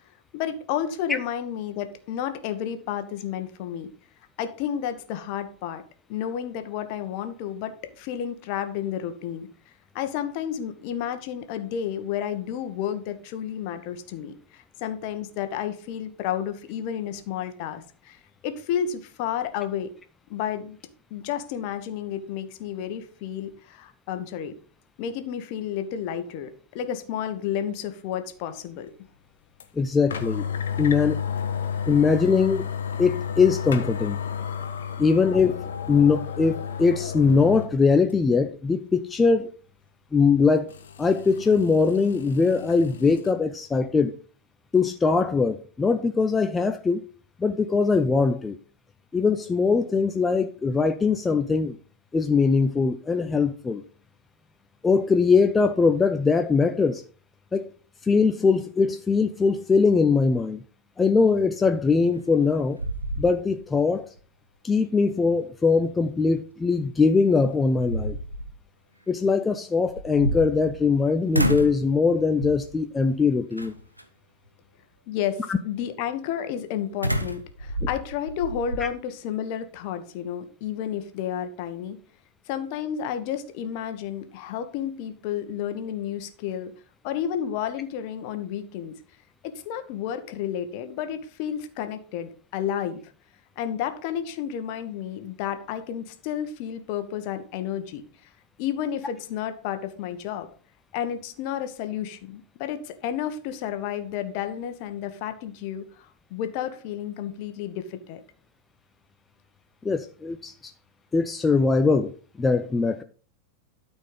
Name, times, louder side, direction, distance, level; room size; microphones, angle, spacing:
voice 1, 0.3-3.9 4.4-5.8 6.1-9.5 9.9-18.2 18.4-19.9 20.3-20.8 21.1-24.6 25.0-28.9 75.1-82.0 82.5-86.7 87.0-89.0 89.4-93.0 93.6-98.0 98.6-100.5 100.9-108.2, left 9 dB, 45° left, 1.3 m, -31 dB
sound 1, 29.6-29.7 30.1-37.7 38.1-38.2 40.7-43.3, left 7 dB, 65° left, 1.1 m, -32 dB
voice 2, 29.8-30.4 30.8-31.2 31.9-32.7 33.0-34.2 35.0-39.5 40.1-40.7 41.0-44.1 44.7-47.0 47.4-48.6 49.1-51.8 52.1-53.8 54.8-57.0 57.5-57.7 58.0-60.6 61.0-62.8 63.2-64.1 64.6-68.2 69.1-73.7 75.5-75.6 78.8-78.9 109.8-110.7 111.1-112.1 112.4-113.0, left 4 dB, 15° left, 0.5 m, -21 dB
sound 2, 62.1-62.5 62.8-63.8 64.2-64.3 67.0-67.1 67.6-68.5 69.9-71.0 71.3-71.8 72.4-72.8 73.6-74.0 77.0-78.9, right 1 dB, 90° right, 0.9 m, -29 dB
12.5 x 4.5 x 5.4 m
figure-of-eight pair, 90°, 0 cm